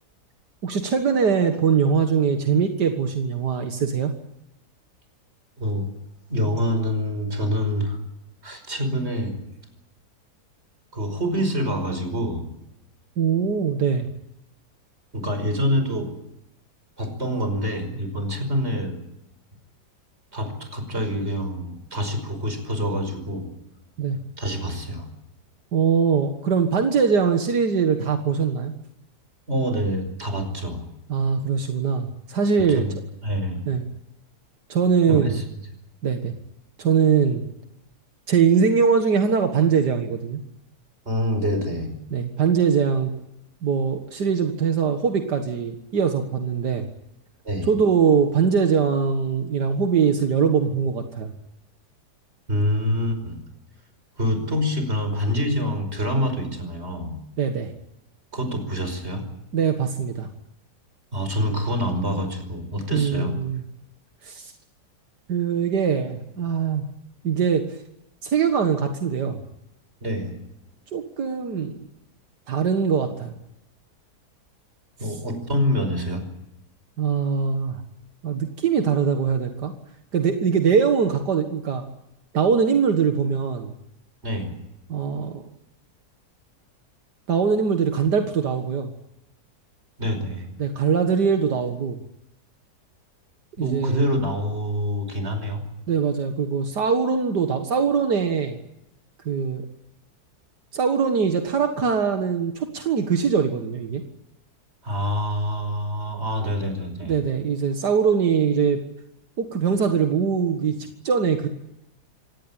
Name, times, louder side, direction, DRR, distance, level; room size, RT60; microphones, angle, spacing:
voice 1, 0.6-4.1 13.2-14.1 24.0-24.2 25.7-28.7 31.1-32.9 33.7-33.8 34.7-35.4 36.0-36.4 36.8-37.4 38.3-40.4 42.1-43.1 43.6-46.9 47.7-51.3 57.4-57.7 59.5-60.3 62.9-63.6 64.2-64.5 65.3-66.9 67.2-67.7 68.2-69.4 70.9-71.7 72.5-73.3 77.0-77.8 78.2-79.7 80.1-81.9 82.3-83.7 84.9-85.4 87.3-88.9 90.6-92.0 93.6-94.0 95.9-98.6 99.3-99.7 100.7-104.0 107.0-108.8 109.4-111.5, right 6 dB, 80° right, 6 dB, 2.2 m, -22 dB
voice 2, 5.6-5.9 6.3-8.0 8.4-9.4 10.9-12.5 15.1-16.1 17.0-19.0 20.3-23.5 24.4-25.1 29.5-30.8 32.5-33.0 33.2-33.6 35.1-35.4 41.1-41.9 47.4-47.7 52.5-53.4 54.2-57.1 58.3-59.2 61.1-63.3 70.0-70.4 75.0-76.2 84.2-84.6 90.0-90.5 93.6-95.6 104.8-107.2, equal, 40° right, 7 dB, 5.6 m, -26 dB
26.0 x 17.5 x 9.0 m, 0.85 s
omnidirectional pair, 1.8 m